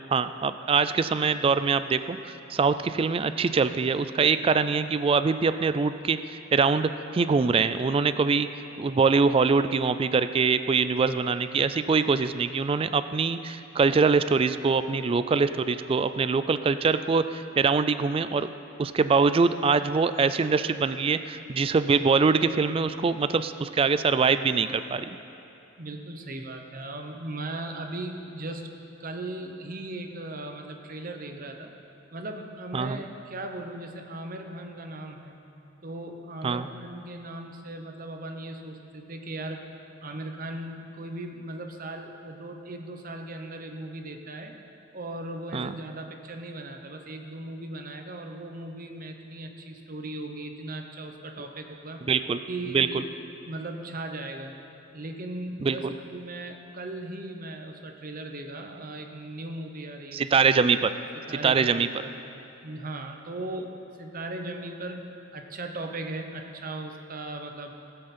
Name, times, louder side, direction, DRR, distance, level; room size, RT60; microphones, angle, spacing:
voice 1, 0.0-8.5 8.8-18.5 18.8-25.1 32.7-33.0 36.4-36.7 45.5-45.8 52.1-52.4 52.7-53.0 55.6-55.9 60.1-60.9 61.4-61.9, right 5 dB, 30° right, 12 dB, 0.3 m, -24 dB
voice 2, 25.8-31.7 32.1-35.4 35.8-39.6 40.0-44.6 44.9-52.1 52.5-53.1 53.5-54.5 54.9-60.5 61.3-62.1 62.6-67.7, right 2 dB, 45° right, 4 dB, 0.9 m, -38 dB
18.5 x 7.8 x 4.3 m, 2.8 s
head